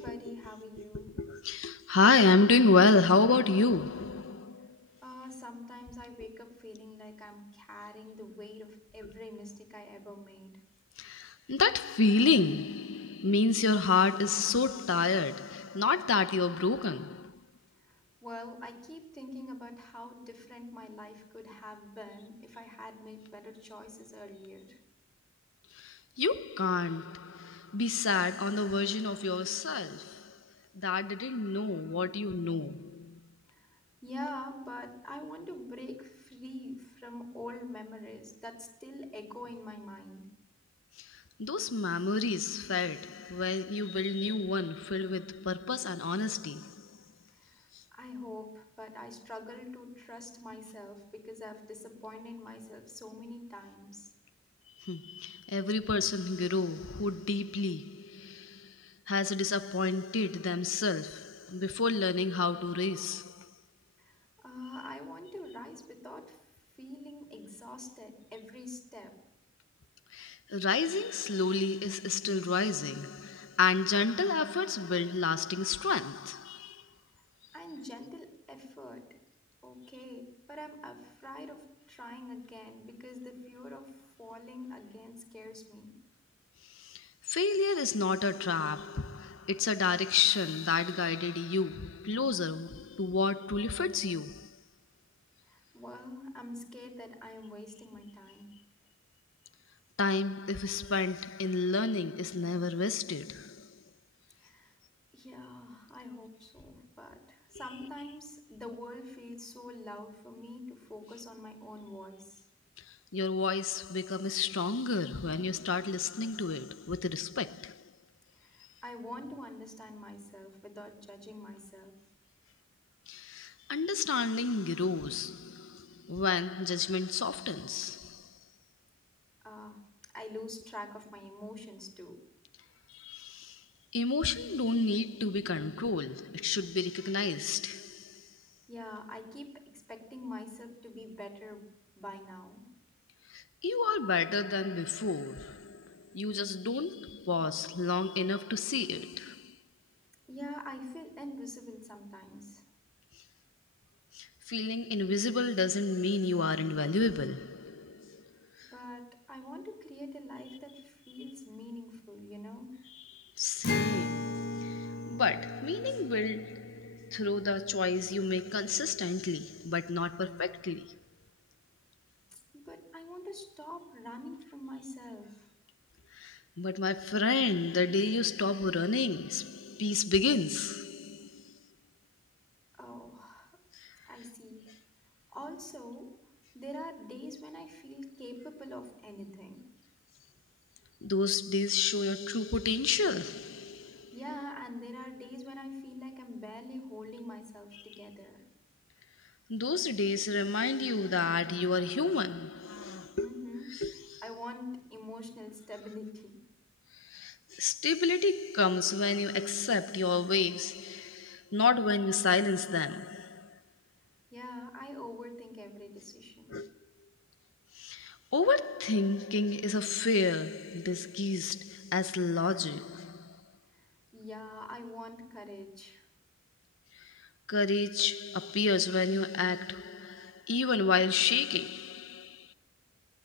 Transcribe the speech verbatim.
buddy. How are you? Hi, I'm doing well. How about you? Uh, sometimes I wake up feeling like I'm carrying the weight of every mistake I ever made. That feeling means your heart is so tired, not that you're broken. Well, I keep thinking about how different my life could have been if I had made better choices earlier. You can't be sad on the version of yourself that didn't know what you know. Yeah, but I want to break free from old memories that still echo in my mind. Those memories felt when you build new one filled with purpose and honesty. I hope, but I struggle to trust myself because I've disappointed myself so many times. Every person grow who deeply has disappointed themselves before learning how to race. Uh, I want to rise without feeling exhausted every step. Rising slowly is still rising, and gentle efforts build lasting strength. And gentle effort. Okay, but I'm afraid of trying again because the fear of falling again scares me. Failure is not a trap, it's a direction that guided you closer to what truly fits you. Well, I'm scared that I am wasting my time. Time, if spent in learning, is never wasted. Yeah, I hope so. But sometimes the world feels so loud for me to focus on my own voice. Your voice becomes stronger when you start listening to it with respect. I want to understand myself without judging myself. Understanding grows when judgment softens. Uh, I lose track of my emotions too. Emotion don't need to be controlled, it should be recognized. Yeah, I keep expecting myself to be better by now. You are better than before. You just don't pause long enough to see it. Yeah, I feel invisible sometimes. Feeling invisible doesn't mean you aren't valuable. But I want to create a life that feels meaningful, you know? Same. But meaning built through the choice you make consistently, but not perfectly. But I want to stop running from myself. But my friend, the day you stop running, peace begins. Oh, I see. Also, there are days when I feel capable of anything. Those days show your true potential. Yeah, and there are days when I feel like I'm barely holding myself together. Those days remind you that you are human. Mm-hmm. I want emotional stability. Stability comes when you accept your waves, not when you silence them. Yeah, I overthink every decision. Overthinking is a fear disguised as logic. Yeah, I want courage. Courage appears when you act even while shaking.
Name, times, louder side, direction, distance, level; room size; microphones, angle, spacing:
voice 1, 0.0-1.1 5.0-10.5 17.9-24.8 33.5-40.2 47.5-54.1 64.0-64.1 64.4-66.4 66.8-69.1 77.5-79.0 79.6-85.9 95.5-98.5 104.4-104.7 105.1-112.3 118.4-121.9 129.4-129.8 130.1-132.2 138.7-141.6 142.0-142.7 150.3-152.6 158.7-162.8 172.3-175.5 182.8-183.5 184.1-184.6 185.3-186.1 186.5-189.6 194.1-198.4 203.2-203.7 204.2-206.4 214.3-216.6 224.1-226.1, left 1 dB, 5° left, 5.2 m, -46 dB
voice 2, 1.2-4.8 11.0-17.4 25.7-30.4 30.7-33.2 41.0-47.0 47.7-47.8 54.8-63.5 70.1-76.8 86.7-94.6 100.0-103.8 112.8-117.8 123.1-128.3 132.9-133.6 133.9-138.3 143.3-149.6 154.1-158.3 158.6-158.7 162.9-170.9 176.1-181.5 183.7-183.9 191.0-194.1 199.5-203.3 203.7-204.2 206.9-213.6 216.5-216.7 217.7-223.4 226.9-232.5, left 4 dB, 80° left, 0.9 m, -30 dB
Acoustic guitar, 163.6-169.1, left 3 dB, 55° left, 1.1 m, -37 dB
21.0 x 20.5 x 9.4 m
head